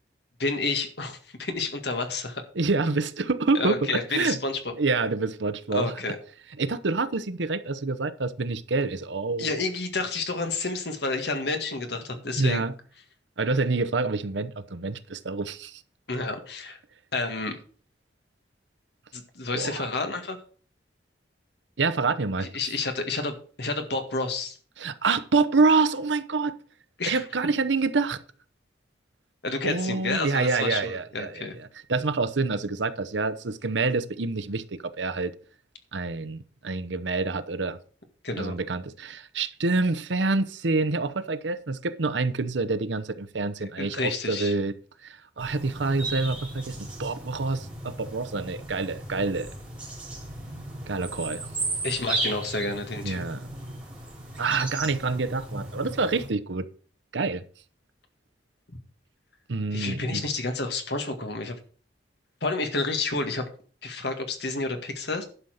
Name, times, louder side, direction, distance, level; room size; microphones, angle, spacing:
voice 1, 0.4-2.4 3.5-4.7 5.7-6.2 9.4-12.6 16.1-16.8 17.1-17.6 19.1-20.4 22.4-24.6 27.0-27.2 29.4-31.6 38.2-38.5 43.8-44.5 51.8-53.3 59.7-61.6 62.4-63.4 63.8-65.2, left 3 dB, 60° left, 1.9 m, -30 dB
voice 2, 2.6-4.4 4.8-5.9 6.6-9.6 12.4-12.8 13.4-15.8 19.5-19.8 21.8-22.5 24.8-26.6 27.1-28.2 29.6-35.3 35.9-37.8 38.3-44.7 45.0-49.5 50.9-51.5 53.0-53.4 54.4-56.7 57.1-57.4 59.5-60.3, right 3 dB, 75° right, 0.8 m, -27 dB
sound 1, 45.4-56.3, right 2 dB, 5° right, 4.0 m, -35 dB
11.0 x 5.7 x 6.4 m
head